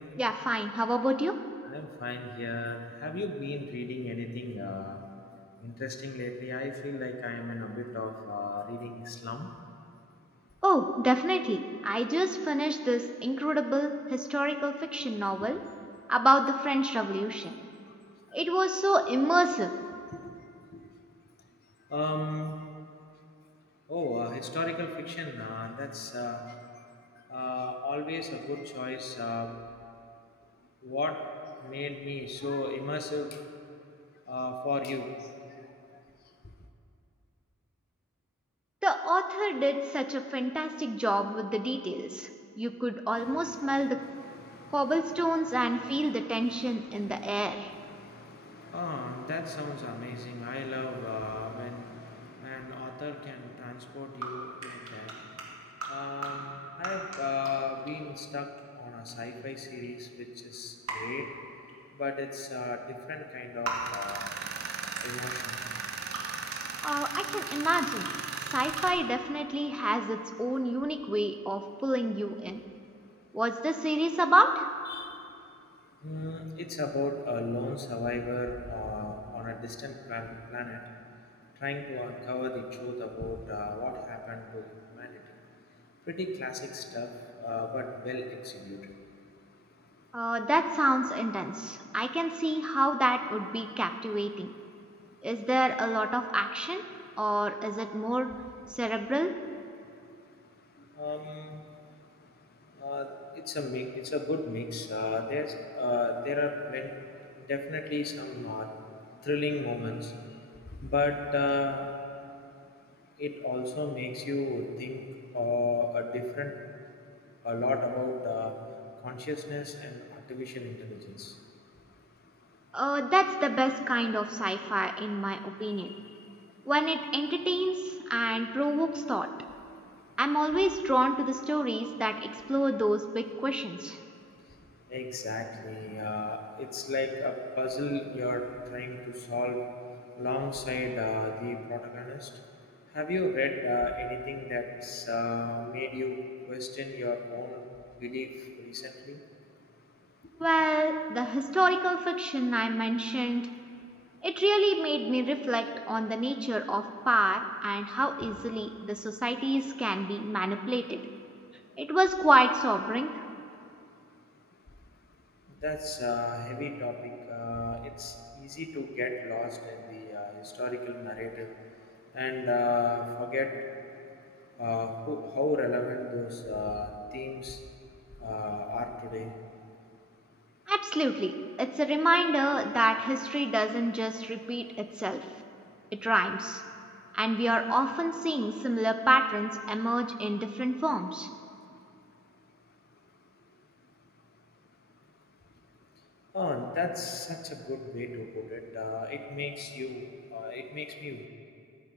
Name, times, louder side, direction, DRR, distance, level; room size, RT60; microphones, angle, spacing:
voice 1, 0.2-1.3 10.6-15.6 16.1-17.6 18.3-19.7 38.8-42.3 42.6-44.0 44.7-47.7 66.8-68.1 68.5-72.6 73.3-74.7 90.1-94.5 95.2-96.8 97.2-98.3 98.7-99.3 122.7-125.9 126.7-129.3 130.2-134.0 150.4-153.5 154.2-161.0 161.8-163.1 180.7-185.3 186.0-186.6 187.1-191.3, right 1 dB, 5° right, 7 dB, 0.5 m, -28 dB
voice 2, 1.6-5.0 5.6-9.5 20.7-20.8 21.9-22.5 23.9-26.4 27.3-29.5 30.8-31.1 31.6-33.3 34.3-35.1 43.2-43.3 43.7-43.8 44.2-44.3 45.6-45.8 46.0-46.2 46.5-46.7 47.7-52.0 52.4-55.1 55.9-56.5 56.8-58.5 58.8-60.0 60.5-60.7 61.0-61.2 62.0-62.8 63.1-64.3 65.0-65.5 74.9-75.1 76.0-80.8 81.6-84.6 85.0-85.1 86.1-87.1 87.4-88.2 88.5-88.8 101.0-101.6 102.8-103.1 103.5-103.8 104.1-106.9 107.5-108.7 109.3-110.1 110.8-111.9 113.2-115.0 115.3-116.5 117.4-118.5 119.0-121.3 134.9-138.4 138.7-139.6 140.2-142.2 142.9-146.2 146.5-147.6 148.0-148.3 148.6-149.2 165.6-170.3 170.6-171.5 172.1-173.5 174.6-177.6 178.2-179.3 196.3-197.4 197.7-200.0 200.3-201.3, left 3 dB, 45° left, 6 dB, 0.8 m, -34 dB
sound 1, 54.2-54.3 54.6-55.9 56.2-56.3 56.8-57.2 57.4-58.2 58.6-58.8 59.1-60.1 60.9-61.0 61.7-61.9 63.6-63.8 64.3-65.4 66.1-66.2 66.5-67.2 67.5-68.1 68.4-68.8, right 4 dB, 75° right, 2.2 m, -38 dB
Tools, 63.8-68.9, right 6 dB, 45° right, 0.8 m, -37 dB
14.0 x 13.5 x 3.9 m, 2.5 s
head